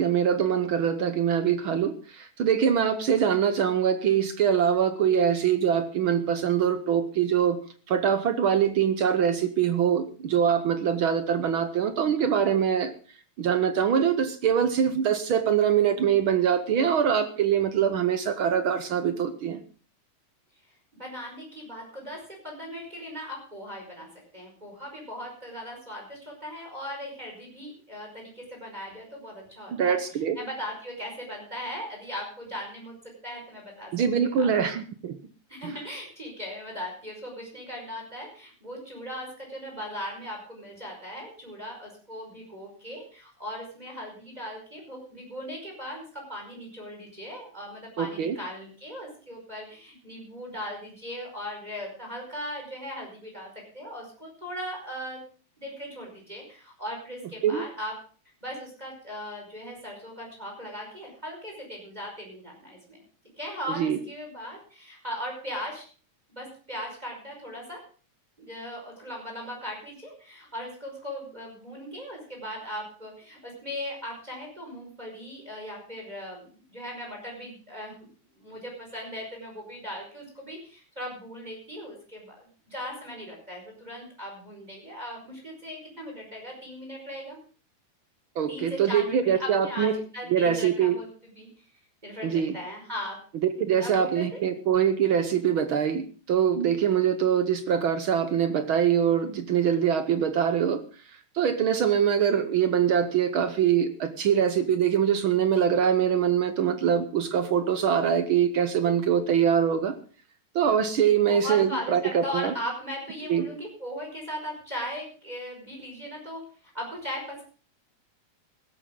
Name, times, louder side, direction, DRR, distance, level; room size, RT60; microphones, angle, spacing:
voice 1, 0.0-7.6 7.9-12.9 13.4-19.6 29.7-30.4 33.9-35.2 48.0-48.3 57.4-57.6 63.8-64.0 88.4-89.9 90.3-90.9 92.2-92.5 93.4-100.8 101.3-110.0 110.5-112.5 113.3-113.5, right 8 dB, 65° right, 10 dB, 1.3 m, -23 dB
voice 2, 21.0-24.1 24.3-30.0 30.3-33.9 34.2-34.5 35.5-55.2 55.6-57.9 58.4-63.0 63.4-65.9 66.3-67.8 68.4-78.1 78.3-82.3 82.7-87.4 88.5-91.5 92.0-93.2 93.8-94.4 111.2-116.4 116.7-117.4, equal, 15° right, 0 dB, 5.2 m, -38 dB
16.0 x 13.5 x 3.8 m, 0.39 s
omnidirectional pair, 3.3 m